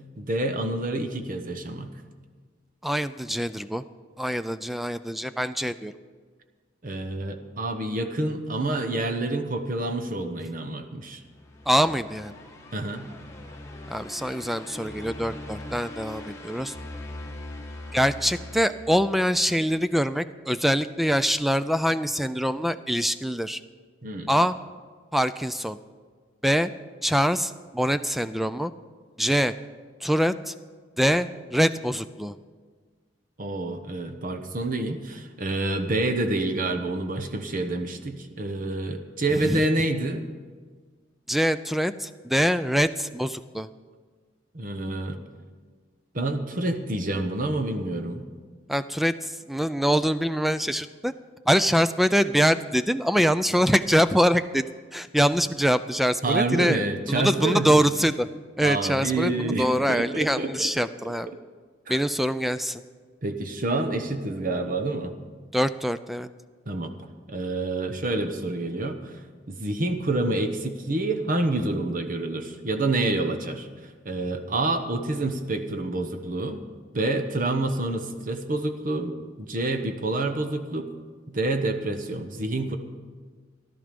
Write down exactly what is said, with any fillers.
D. Anıları iki kez yaşamak. A ya da C'dir bu. A ya da C, A ya da C. Ben C diyorum. Ee, abi yakın ama yerlerin kopyalanmış olduğuna inanmakmış. A mıydı yani? Hı hı. Abi sana güzel bir soru geliyor. dört dörtten devam ediyoruz. Gerçekte olmayan şeyleri görmek özellikle yaşlılarda hangi sendromla ilişkilidir? Hmm. A. Parkinson. B. Charles Bonnet sendromu. C. Tourette. D. Rett bozukluğu. O evet, Parkinson değil. Ee, B de değil galiba. Onu başka bir şeye demiştik. Ee, C ve D neydi? C. Tourette. D. Rett bozukluğu. Ee, ben Tourette diyeceğim buna ama bilmiyorum. Ben Tourette'nin ne olduğunu bilmem beni şaşırttı. Hani Charles Bonnet evet bir yerde dedin ama yanlış olarak cevap olarak dedin. Yanlış bir cevaptı Charles Bonnet. Yine bunda, bunda doğrusuydu. Evet Aa, Charles Bonnet bunu doğru öyle yanlış yaptın abi. Benim sorum gelsin. Peki şu an eşitiz galiba değil mi? dört dört evet. Tamam. Ee, şöyle bir soru geliyor. Zihin kuramı eksikliği hangi durumda görülür? Ya da neye yol açar? Ee, A. Otizm spektrum bozukluğu. B. Travma sonrası stres bozukluğu. C. Bipolar bozukluk. D. Depresyon. Zihin kuramı.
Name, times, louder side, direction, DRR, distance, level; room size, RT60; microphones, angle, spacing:
voice 1, 0.2-1.9 6.8-11.2 12.7-13.1 24.0-24.3 33.4-40.2 44.5-45.2 46.1-48.3 56.2-57.9 58.6-60.7 61.3-61.4 61.9-62.0 63.2-65.1 66.7-66.9 67.3-69.2 69.5-73.7 74.0-76.7 76.9-80.9 81.3-82.8, right 2 dB, 45° right, 7 dB, 1.0 m, -28 dB
voice 2, 2.8-3.8 4.2-5.9 11.7-12.3 13.9-16.8 17.9-23.6 24.3-24.5 25.1-25.8 26.4-26.7 27.0-28.7 29.2-29.5 30.0-30.5 31.0-32.3 39.3-39.9 41.3-43.7 48.7-51.1 51.5-54.7 54.9-58.3 58.6-61.3 61.9-62.8 65.5-66.3, equal, ahead, 12 dB, 0.3 m, -24 dB
sound 1, 11.2-19.5, left 1 dB, 15° left, 1.4 m, -41 dB
14.5 x 12.0 x 5.2 m, 1.5 s
head